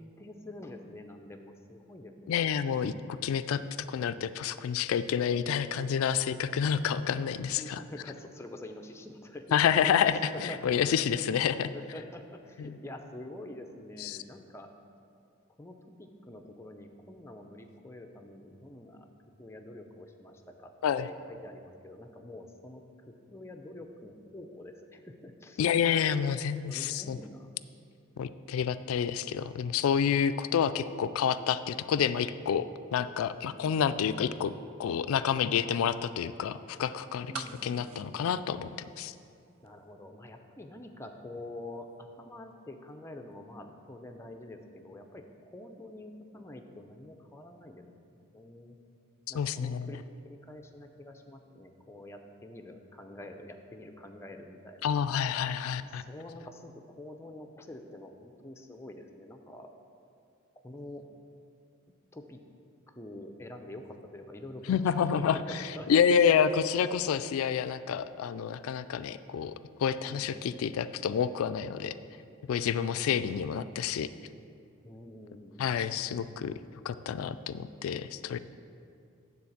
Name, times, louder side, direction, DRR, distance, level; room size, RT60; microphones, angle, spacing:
voice 1, 0.2-2.5 7.6-10.7 11.7-14.7 15.6-19.1 19.4-22.8 23.3-25.6 26.7-27.5 33.4-34.0 37.2-38.4 39.6-47.8 48.1-48.8 49.3-50.0 50.2-54.9 55.8-59.7 60.6-61.0 62.1-62.4 62.9-66.3 70.1-70.5 74.8-75.7, left 1 dB, 15° left, 4 dB, 0.5 m, -46 dB
voice 2, 2.3-2.9 3.2-3.6 3.9-7.8 9.5-11.7 12.6-12.8 14.0-14.2 20.8-21.1 25.6-27.2 28.2-32.6 32.9-34.5 34.8-38.7 39.0-39.1 49.3-50.0 54.8-56.0 64.7-69.5 69.8-72.0 72.5-74.1 75.6-76.5 76.8-78.4, left 7 dB, 80° left, 13 dB, 0.3 m, -28 dB
sound 1, 37.3-39.4 39.7-39.8, right 7 dB, 75° right, 0.4 m, -44 dB
9.4 x 4.0 x 7.2 m, 2.5 s
head